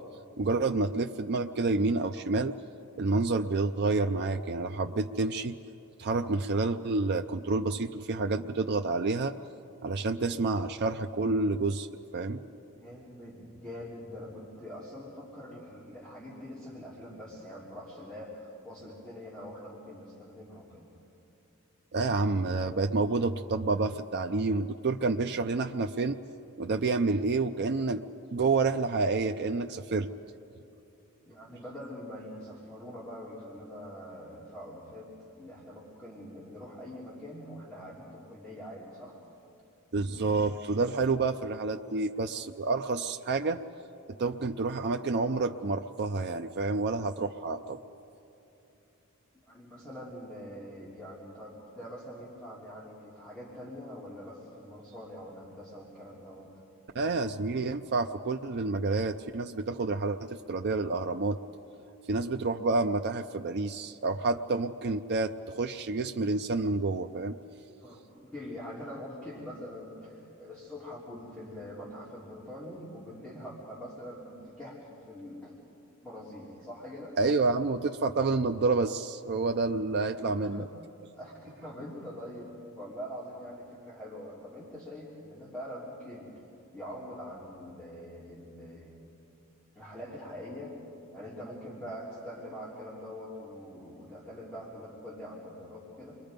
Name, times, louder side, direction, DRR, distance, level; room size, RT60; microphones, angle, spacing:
voice 1, 0.4-2.6 3.0-5.6 6.0-9.4 9.8-11.9 12.1-12.4 21.9-26.2 26.6-28.0 28.3-30.1 39.9-43.6 44.2-47.8 56.9-61.4 62.1-67.4 77.2-80.6, right 3 dB, 50° right, 5 dB, 0.5 m, -29 dB
voice 2, 12.7-20.9 31.3-39.2 49.3-56.5 67.8-75.6 76.0-77.2 80.2-80.7 81.2-86.4 86.7-89.0 89.8-90.8 91.1-96.2, equal, 5° left, -9 dB, 3.5 m, -44 dB
29.5 x 22.5 x 5.2 m, 2.9 s
head